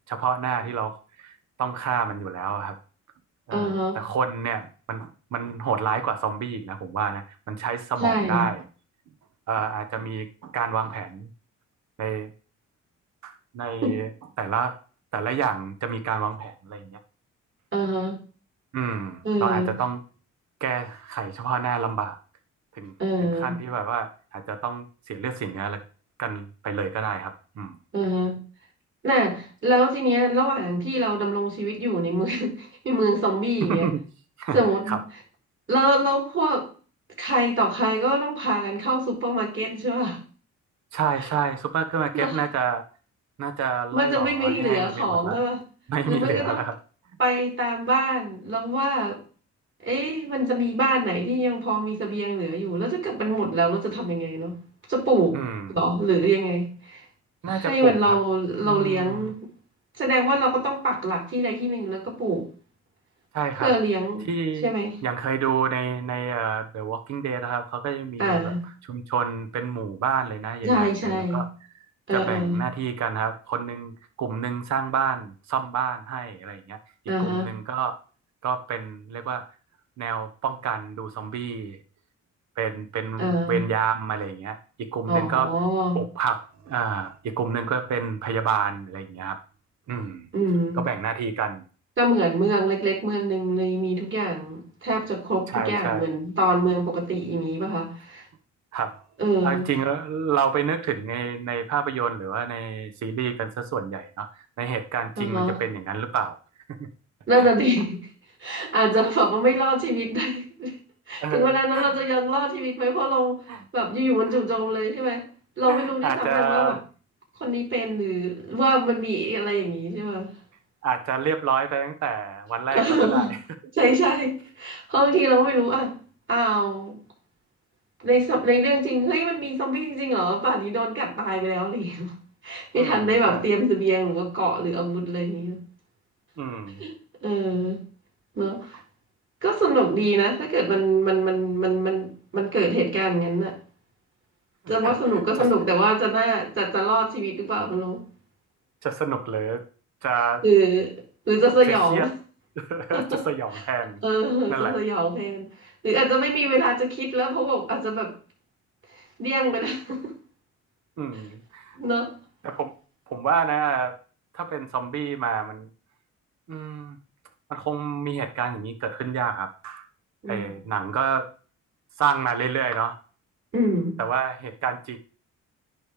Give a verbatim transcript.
เฉพาะหน้าที่เราต้องฆ่ามันอยู่แล้วครับแต่คนเนี่ยมันมันโหดร้ายกว่าซอมบี้อีกนะผมว่านะมันใช้สมองได้เอ่ออาจจะมีการวางแผนในในแต่ละแต่ละอย่างจะมีการวางแผนอะไรอย่างเงี้ยอืออืมเราอาจจะต้องแก้ไขเฉพาะหน้าลำบากถึงถึงขั้นที่แบบว่าอาจจะต้องเสียเลือดเสียเนื้อกันไปเลยก็ได้ครับอืมอือน่ะแล้วทีเนี้ยระหว่างที่เราดำรงชีวิตอยู่ในเมืองในเมืองซอมบี้อย่างเงี้ยสมมติแล้วแล้วพวกใครต่อใครก็ต้องพากันเข้าซุปเปอร์มาร์เก็ตใช่ป่ะใช่ใช่ซุปเปอร์มาร์เก็ตน่าจะน่าจะมันจะไม่มีเหลือของใช่ป่ะไม่มีเหลือครับไปตามบ้านแล้วว่าเอ๊ะมันจะมีบ้านไหนที่ยังพอมีเสบียงเหลืออยู่แล้วถ้าเกิดมันหมดแล้วเราจะทำยังไงเนาะจะปลูกหรอหรือยังไงให้มันเราเราเลี้ยงแสดงว่าเราก็ต้องปักหลักที่ใดที่หนึ่งแล้วก็ปลูกใช่ครับเพื่อเลี้ยงที่ใช่ไหมอย่างเคยดูในในเอ่อ The Walking Dead นะครับเขาก็จะมีแบบชุมชนเป็นหมู่บ้านเลยนะอย่างเงี้ยก็จะแบ่งหน้าที่กันครับคนนึงกลุ่มนึงสร้างบ้านซ่อมบ้านให้อะไรอย่างเงี้ยอีกกลุ่มนึงก็ก็เป็นเรียกว่าแนวป้องกันดูซอมบี้เป็นเป็นเวรยามอะไรอย่างเงี้ยอีกกลุ่มนึงก็ปลูกผักอ่าอีกกลุ่มนึงก็เป็นพยาบาลอะไรอย่างเงี้ยครับอืมก็แบ่งหน้าที่กันก็เหมือนเมืองเล็กๆเมืองนึงเลยมีทุกอย่างแทบจะครบทุกอย่างเหมือนตอนเมืองปกติอย่างนี้ป่ะคะครับเออจริงแล้วเราไปนึกถึงในในภาพยนตร์หรือว่าในซีรีส์กันซะส่วนใหญ่เนาะในเหตุการณ์จริงมันจะเป็นอย่างนั้นหรือเปล่าน่าจะดีอาจจะแบบว่าไม่รอดชีวิตได้ถึงเวลานั้นเราจะยังรอดชีวิตไหมเพราะเราแบบอยู่บนจู่โจมเลยใช่ไหมเราไม่รู้ที่ทำให้ว่าแบบคนนี้เป็นหรือว่ามันมีอะไรอย่างนี้ใช่ไหมอาจจะเรียบร้อยไปตั้งแต่วันแรกก็ได้ใช่ใช่เพราะบางทีเราไม่รู้อ่ะอ้าวในในเรื่องจริงเฮ้ยมันมีซอมบี้จริงๆเหรอป่านนี้โดนกัดตายไปแล้วเลยไม่ทันได้แบบเตรียมเสบียงหรือว่าเกาะหรืออาวุธอะไรนี้อืมเออเนาะก็สนุกดีนะถ้าเกิดมันมันมันมันมันมันเกิดเหตุการณ์งั้นน่ะจะว่าสนุกก็สนุกแต่ว่าจะน่าจะจะรอดชีวิตหรือเปล่าไม่รู้จะสนุกหรือจะหรือหรือจะสยองจะสยองแทนเออจะสยองแทนหรืออาจจะไม่มีเวลาจะคิดแล้วเพราะแบบอาจจะแบบเดี่ยงไปแล้วอืมเนาะแต่ผมผมว่านะถ้าเป็นซอมบี้มามันอืมมันคงมีเหตุการณ์อย่างนี้เกิดขึ้นยากครับแต่หนังก็สร้างมาเรื่อยๆเนาะแต่ว่าเหตุการณ์จริง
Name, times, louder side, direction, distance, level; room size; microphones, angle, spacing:
voice 1, 0.1-2.7 3.5-8.6 9.5-11.3 12.0-12.3 13.2-14.1 14.4-14.8 15.1-17.0 18.7-20.0 20.6-22.2 22.7-22.9 23.2-25.8 26.2-27.8 33.7-34.0 34.4-34.6 34.9-35.0 40.9-42.8 43.4-45.4 45.9-46.7 55.3-55.7 57.4-58.2 58.6-59.3 63.3-63.7 64.3-64.7 65.0-68.5 68.8-71.4 72.1-73.9 74.2-76.8 77.2-77.9 78.4-79.4 80.0-81.8 82.6-85.5 85.9-89.4 89.9-90.3 90.7-91.6 95.5-96.2 98.7-99.0 99.4-104.3 104.6-106.4 106.8-106.9 107.3-107.5 111.2-111.9 113.5-113.6 114.3-114.4 115.7-116.8 120.8-123.4 132.7-133.5 136.4-136.8 144.8-145.2 148.8-149.6 150.0-150.4 151.7-152.1 152.6-154.0 154.5-154.8 161.0-161.8 162.4-162.7 163.1-164.0 164.3-165.7 166.5-167.0 167.5-169.9 170.3-171.3 172.0-173.0 174.0-175.0, right 7 dB, 65° right, 1.2 m, -28 dB
voice 2, 3.5-4.0 8.0-8.5 13.8-13.9 17.7-18.2 19.2-19.7 23.0-23.6 27.9-28.4 29.0-33.9 34.5-35.0 35.7-36.7 37.2-40.2 42.1-42.4 43.9-45.6 46.1-46.6 47.2-49.2 49.8-54.6 54.9-55.4 55.7-57.0 57.5-59.5 60.0-62.5 63.6-64.3 64.6-65.0 68.2-68.6 70.6-71.5 72.1-72.7 77.1-77.5 83.2-83.6 85.1-86.0 90.3-90.8 92.0-98.2 99.2-99.7 105.2-105.6 107.3-108.1 108.4-110.7 111.1-113.4 113.7-115.3 115.6-116.7 117.4-120.3 122.7-123.3 123.8-126.0 126.3-127.0 128.0-132.1 132.4-135.6 136.8-136.9 137.2-137.8 138.4-138.8 139.4-143.6 144.7-148.1 150.4-150.9 151.3-152.1 152.9-153.2 154.0-155.5 155.8-158.1 159.2-160.1 161.8-162.1 170.2-170.5 173.5-174.0, right 2 dB, 40° right, 3.8 m, -23 dB
10.5 x 3.5 x 5.0 m
cardioid pair, 90°, 30 cm